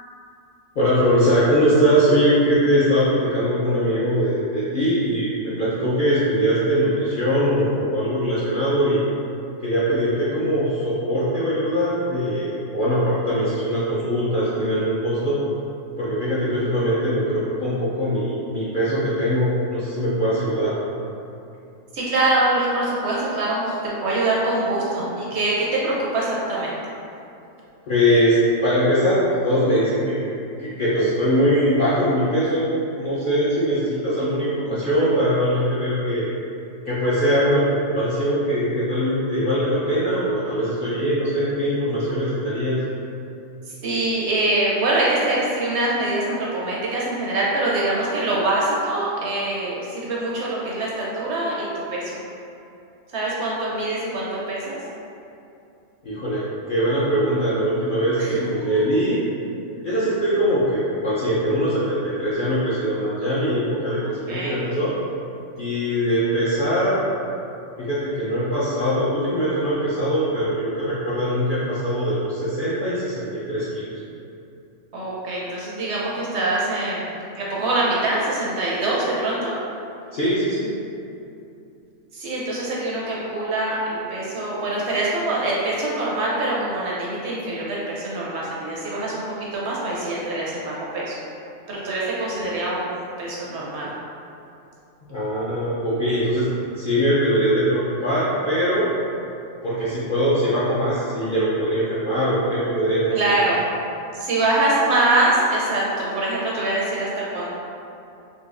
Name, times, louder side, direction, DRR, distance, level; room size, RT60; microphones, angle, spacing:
voice 1, 0.8-9.0 9.6-15.4 16.0-20.7 27.9-30.3 30.6-32.7 33.0-36.3 36.8-42.8 56.0-59.2 59.8-64.9 65.6-67.0 67.8-73.9 80.1-80.7 95.1-96.5 96.8-98.9 99.6-103.2, equal, 60° left, -9 dB, 0.5 m, -21 dB
voice 2, 21.9-26.8 43.7-52.2 53.1-54.8 58.2-58.4 64.3-64.6 74.9-79.6 82.1-91.2 91.7-93.9 103.1-103.6 104.1-107.5, right 2 dB, 65° right, -5 dB, 0.7 m, -24 dB
4.0 x 2.6 x 2.5 m, 2.7 s
omnidirectional pair, 1.4 m